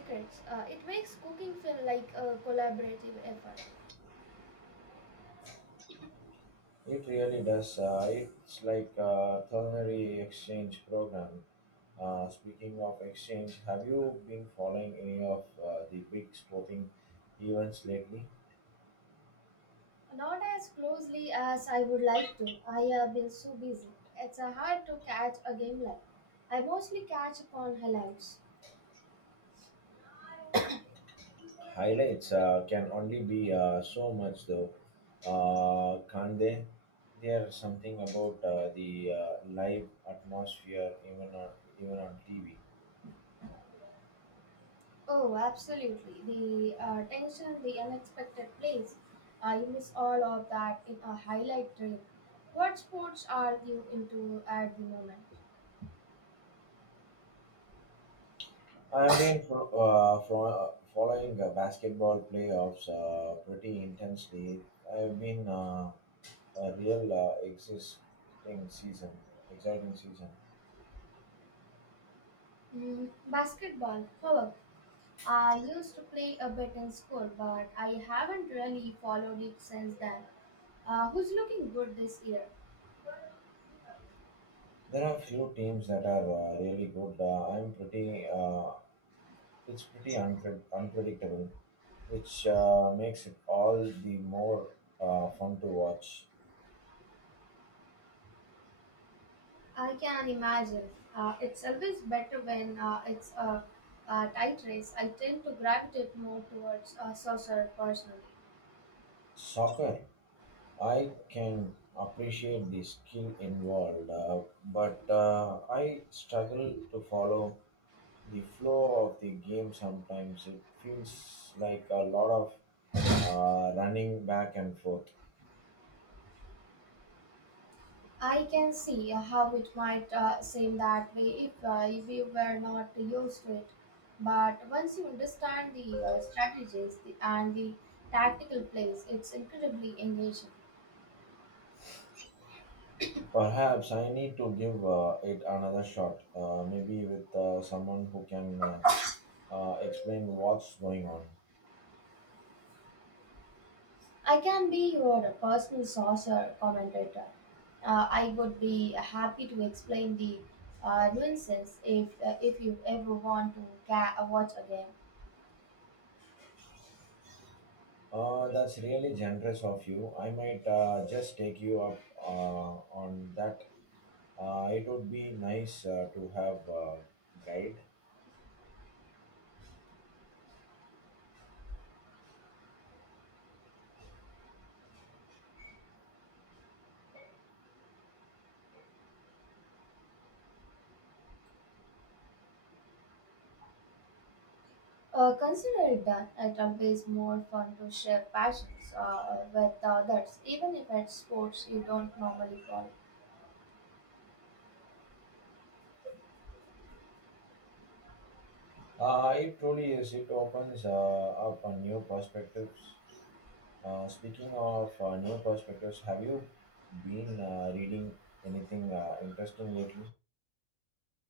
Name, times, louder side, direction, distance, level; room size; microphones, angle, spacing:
voice 1, 0.1-3.3 20.1-23.8 24.2-25.9 26.5-28.3 30.2-30.8 31.7-31.8 45.1-45.9 46.2-48.0 48.6-48.8 49.4-50.7 51.0-52.0 52.5-55.1 59.1-59.3 72.7-74.5 75.3-75.8 76.1-80.2 80.9-82.4 83.1-83.2 99.8-100.9 101.1-103.6 104.1-108.0 122.9-123.3 128.2-133.6 134.2-136.9 137.2-137.7 138.1-140.4 143.0-143.1 148.8-149.1 154.2-157.3 157.8-160.4 160.8-164.8 195.1-198.6 198.9-202.8, right 2 dB, 30° right, 0.7 m, -33 dB
voice 2, 6.9-11.4 12.0-12.3 12.6-16.2 16.5-16.9 17.4-18.2 22.1-22.3 31.7-34.7 35.2-36.6 37.2-41.5 41.8-42.5 58.9-60.7 60.9-65.9 66.2-67.9 68.4-69.2 69.6-70.3 75.2-75.3 84.9-88.7 89.7-89.8 90.0-91.5 92.1-94.7 95.0-96.2 109.4-110.0 110.8-117.5 118.3-120.6 120.8-122.5 123.2-125.0 135.9-136.3 141.8-142.0 143.3-148.8 149.5-151.3 168.1-173.5 174.4-177.0 177.5-177.7 185.6-185.7 187.1-187.2 202.2-202.4 209.0-212.9 213.8-216.4 216.9-218.1 218.4-220.0, right 2 dB, 55° right, 0.3 m, -33 dB
3.0 x 2.2 x 3.3 m
omnidirectional pair, 1.4 m